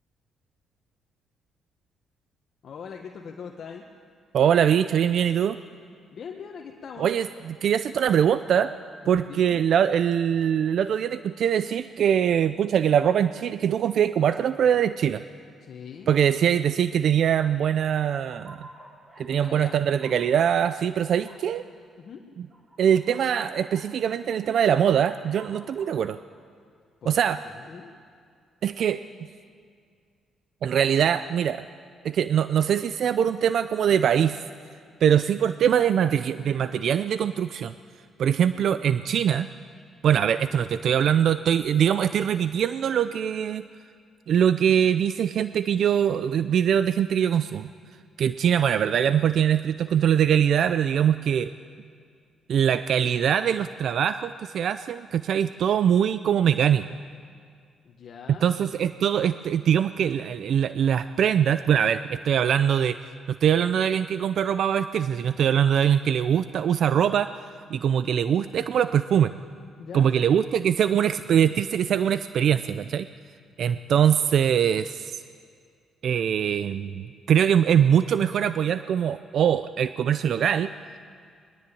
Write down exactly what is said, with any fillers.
Hola, Christopher, ¿cómo estáis? Hola, bicho, bien, bien, ¿y tú? Bien, bien, aquí estamos. Oye, quería hacerte una pregunta, Dime. porque la- el, el otro día te escuché decir que, pucha, que la ropa en Chile, que tú confiáis como harto en los proveedores chinos, Sí. porque decíais, decíais que tenían buena, que tenían buenos Calidad. estándares de calidad, sí, pero ¿sabéis qué? Ujú. El tema, específicamente en el tema de la moda, yo no estoy muy de acuerdo. O ¿Por sea, qué? es que en realidad, mira, es que no, no sé si sea por un tema como de país, pero sí por tema de, materi- de materiales de construcción. Por ejemplo, en China, bueno, a ver, esto no te estoy hablando, estoy, digamos, estoy repitiendo lo que, lo que dice gente que yo, videos de gente que yo consumo. Que en China, bueno, la verdad, ya mejor tienen estrictos controles de calidad, pero digamos que la calidad de los trabajos que se hacen, ¿cachai? Es todo muy como mecánico. Ya. Entonces es todo, es- digamos que la- la- las prendas, bueno, a ver, estoy hablando de, no estoy hablando de alguien que compra ropa para vestirse, sino estoy hablando de alguien que le gusta, usa ropa y como que le gusta, es como los perfumes, como Ya. que le gusta que sea como una, exp- vestirse que sea como una experiencia, ¿cachai? Entonces, eh, creo que es mucho mejor apoyar como, o el comercio local,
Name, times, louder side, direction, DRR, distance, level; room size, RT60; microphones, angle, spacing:
voice 1, 2.6-3.8 6.1-7.1 9.0-9.7 15.6-16.1 19.2-19.8 22.0-22.2 27.0-27.2 27.4-27.9 57.8-58.5 69.8-70.4, left 6 dB, 60° left, 1 dB, 1.6 m, -41 dB
voice 2, 4.3-5.6 7.0-8.7 9.1-15.2 16.1-18.7 19.2-21.6 22.8-26.2 27.1-27.4 28.6-29.0 30.6-31.7 32.0-34.4 35.0-37.7 38.2-39.5 40.0-43.6 44.3-47.7 48.2-51.5 52.5-56.8 58.4-63.0 63.3-67.3 67.7-69.3 69.9-73.1 73.6-75.2 76.0-80.7, right 9 dB, 65° right, 12 dB, 0.5 m, -22 dB
sound 1, 18.3-19.6 20.0-20.2 21.2-21.4 22.5-23.9 24.3-24.5 24.8-25.9, right 1 dB, 35° right, 6.1 m, -50 dB
21.0 x 20.5 x 8.6 m, 2.2 s
cardioid pair, 90°, 0 cm